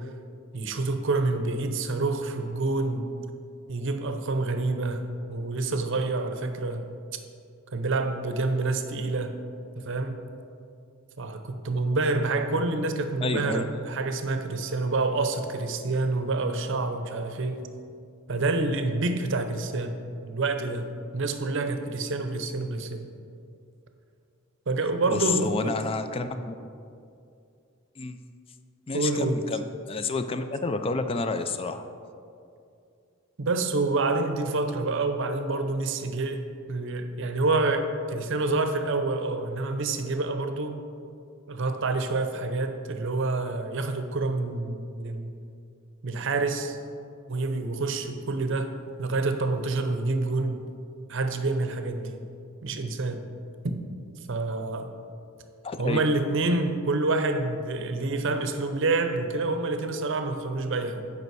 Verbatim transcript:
يشوط الكرة من بعيد صاروخ في الجون، يجيب أرقام غريبة، ولسه صغير على فكرة، كان بيلعب بجنب ناس تقيلة. أنت فاهم؟ فكنت منبهر بحاجة، كل الناس كانت ايوه منبهرة ايوه. بحاجة اسمها كريستيانو بقى، وقصة كريستيانو بقى والشعر ومش عارف ايه. فده ال- البيك بتاع كريستيانو. الوقت ده الناس كلها كانت كريستيانو كريستيانو كريستيانو. فجاء برضه. بص، هو انا انا هتكلم معاك. مم. قول ماشي، كمل كمل. قول. انا سيبك تكمل الاخر وبقول لك انا رايي الصراحه. بس وبعدين دي فترة بقى، وبعدين برضه ميسي جه. يعني هو كريستيانو ظهر في الأول اه إنما ميسي جه بقى برضه، غطى عليه شوية في حاجات، اللي هو ياخد الكرة من من من الحارس ويجي- ويخش كل ده لغاية ال تمنتاشر ويجيب جون. محدش بيعمل الحاجات دي، مش إنسان. ف فهما حقيقي. الاتنين كل واحد ليه فاهم أسلوب لعب وكده، وهما الاتنين الصراحة ما يقارنوش بأي حاجة.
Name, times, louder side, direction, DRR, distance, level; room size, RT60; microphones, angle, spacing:
voice 1, 0.5-3.1 3.7-5.0 5.3-6.8 7.7-9.3 9.8-10.2 11.2-17.6 18.3-20.0 20.2-23.1 24.7-25.7 28.9-29.4 33.4-40.8 41.5-45.3 46.0-46.8 47.3-48.7 49.0-50.6 51.1-52.2 52.6-53.2 54.3-54.9 55.8-61.1, right 3 dB, 60° right, 7 dB, 0.6 m, -27 dB
voice 2, 13.2-13.6 25.1-26.5 28.0-28.2 28.9-31.8 55.6-56.0, left 3 dB, 25° left, 9 dB, 0.3 m, -29 dB
8.1 x 5.3 x 4.6 m, 2.5 s
head